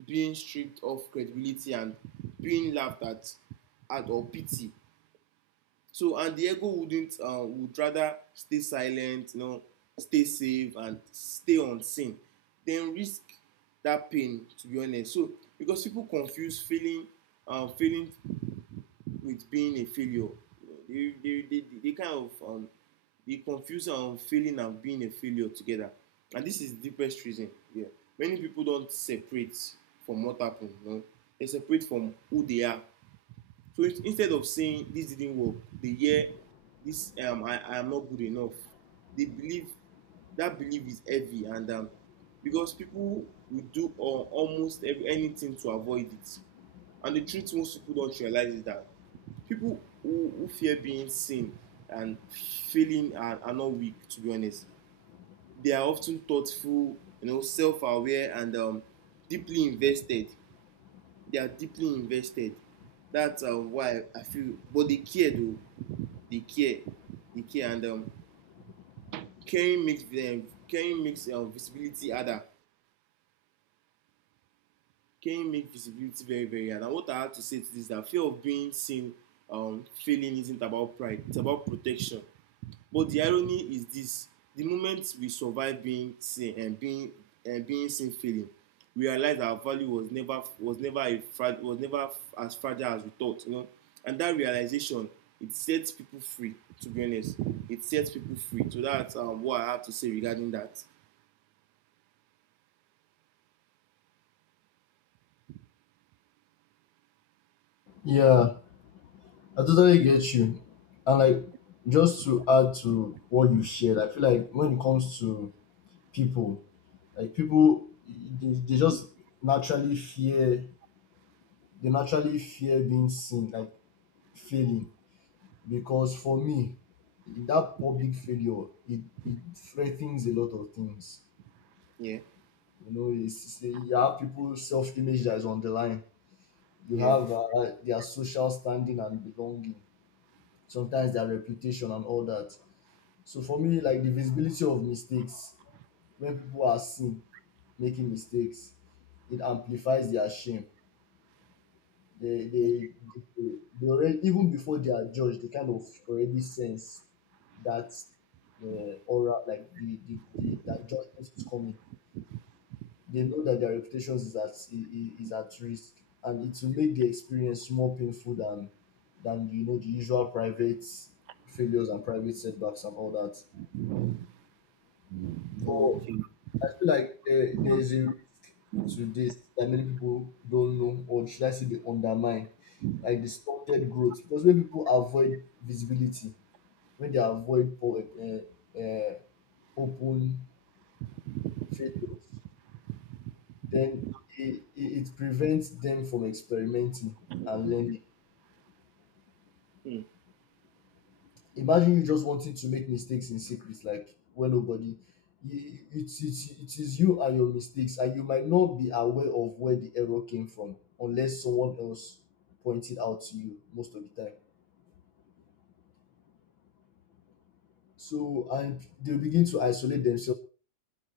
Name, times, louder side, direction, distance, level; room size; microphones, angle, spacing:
voice 1, 0.1-2.0 2.2-3.3 3.9-4.7 5.9-8.2 8.5-9.6 10.1-12.2 12.7-13.2 13.8-17.1 17.5-20.3 20.6-22.7 23.3-25.9 26.3-27.9 28.2-29.8 30.1-31.0 31.4-32.8 33.8-36.3 36.8-38.5 39.2-39.7 40.4-41.9 42.4-46.4 47.0-48.8 49.5-51.6 51.9-54.6 55.6-58.8 59.3-60.3 61.3-62.6 63.1-68.1 69.1-72.4 75.2-79.1 79.5-82.2 82.6-84.3 84.6-87.1 87.5-88.5 89.0-93.7 94.0-95.1 95.4-100.8 113.5-113.7 129.2-129.3 132.0-132.2 136.9-137.2 152.6-152.7 158.7-158.8 160.1-160.8 161.4-161.5 162.1-162.4 173.5-174.3 175.1-176.2 176.5-176.7 177.5-177.8 178.7-179.0 182.8-183.1 191.0-192.1 192.9-193.2 193.6-194.1 197.3-197.9 199.9-200.1, right 13 dB, 80° right, 2.1 m, -32 dB
voice 2, 46.5-46.8 67.3-67.4 108.0-108.6 109.5-110.8 111.1-111.5 111.8-115.5 116.1-116.6 117.2-119.1 119.4-120.7 121.8-123.7 124.3-124.9 125.6-126.8 127.3-131.2 132.8-136.0 136.8-139.8 140.7-142.6 143.3-145.5 146.2-147.2 147.8-148.7 149.3-150.7 152.2-153.1 153.4-157.0 157.6-158.0 158.6-161.7 163.1-165.9 166.2-168.7 169.2-171.1 171.5-173.4 175.6-176.0 176.6-178.1 179.0-182.8 183.0-186.3 187.0-188.5 188.7-189.2 189.8-190.5 191.8-191.9 193.7-194.0 194.3-197.1 197.5-198.0 201.5-204.0 204.4-204.9 205.4-212.1 212.6-214.3 218.0-220.3, left 8 dB, 75° left, 1.1 m, -28 dB
26.5 x 10.5 x 3.0 m
omnidirectional pair, 3.4 m